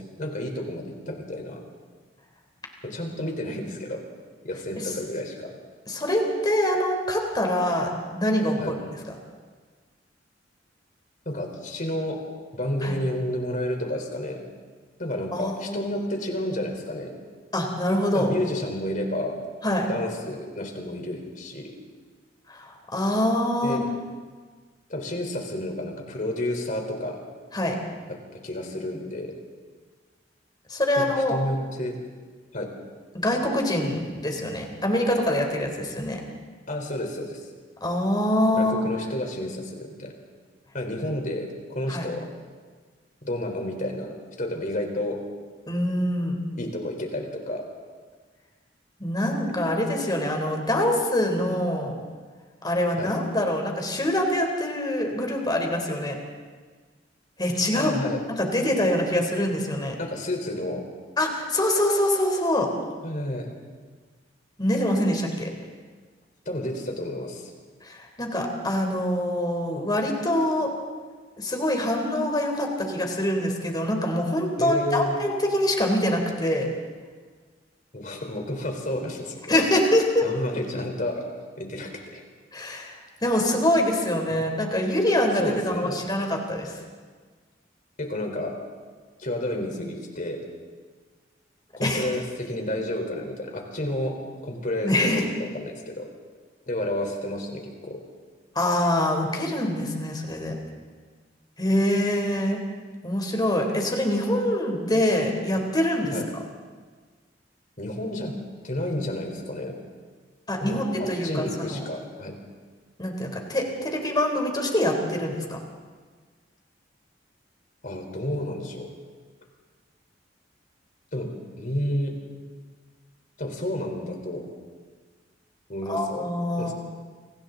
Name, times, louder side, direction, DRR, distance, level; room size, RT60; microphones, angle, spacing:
voice 1, 0.0-1.6 2.8-4.0 4.4-5.5 8.6-8.7 11.3-12.2 12.5-14.4 15.0-17.1 18.1-19.4 19.8-21.7 23.6-23.9 24.9-27.2 28.3-29.3 31.0-32.0 32.5-32.7 36.7-37.4 38.5-40.1 40.7-42.3 43.2-45.2 46.6-47.6 53.0-53.1 57.7-58.2 60.0-60.8 63.0-63.5 66.5-67.5 74.6-75.2 77.9-79.6 80.2-81.2 81.6-82.2 84.3-84.5 85.4-86.0 88.0-88.5 89.2-90.4 91.8-94.2 94.4-96.1 96.7-98.0 106.1-106.3 107.8-108.4 108.6-109.8 110.6-112.4 117.8-118.9 121.1-121.3 121.6-122.2 123.4-124.5 125.7-126.2 126.6-126.7, left 1 dB, 45° left, 2 dB, 4.1 m, -31 dB
voice 2, 5.9-8.8 12.8-13.0 15.3-15.9 17.5-18.3 19.6-19.9 22.5-23.8 27.5-27.8 30.7-31.4 33.1-36.2 37.8-38.9 41.9-42.1 45.7-46.4 49.0-51.9 52.6-56.2 57.4-58.0 58.3-60.0 61.2-62.7 64.6-65.5 67.8-70.7 71.4-76.7 79.5-80.3 82.5-82.9 83.2-86.8 91.8-92.1 94.8-95.3 98.6-100.5 101.6-102.6 103.0-106.2 110.5-111.9 113.0-115.6 125.9-126.7, left 1 dB, 25° left, 2 dB, 3.7 m, -25 dB
30.0 x 25.5 x 4.0 m, 1.5 s
head